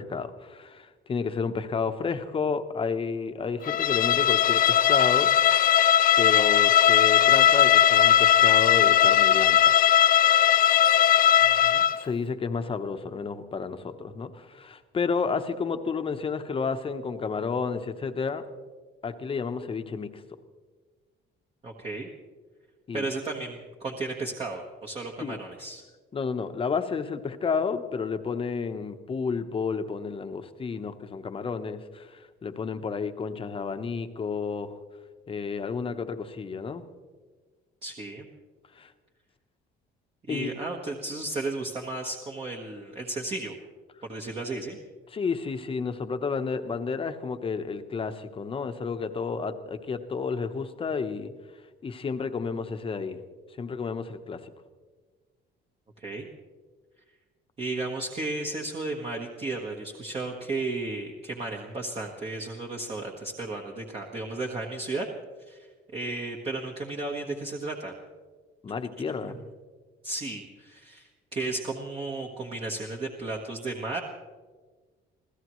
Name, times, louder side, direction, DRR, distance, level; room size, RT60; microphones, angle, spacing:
voice 1, 0.0-5.6 6.2-9.8 12.0-18.4 19.0-20.2 22.9-23.1 25.2-25.4 26.1-34.7 35.3-36.8 38.7-38.9 40.3-40.5 45.1-51.3 51.8-53.2 53.6-54.5 68.6-69.3, left 5 dB, 30° left, 8 dB, 1.0 m, -31 dB
Bowed string instrument, 3.7-12.0, left 10 dB, 50° left, 0.5 m, -19 dB
voice 2, 11.4-11.8 21.6-22.1 22.9-25.8 37.8-38.3 40.3-43.6 44.0-44.8 56.0-56.3 57.6-65.1 65.5-65.6 65.9-67.9 69.2-69.4 70.0-74.0, right 2 dB, 30° right, 0 dB, 1.4 m, -34 dB
26.5 x 16.0 x 3.1 m, 1.4 s
cardioid pair, 140°, 19 cm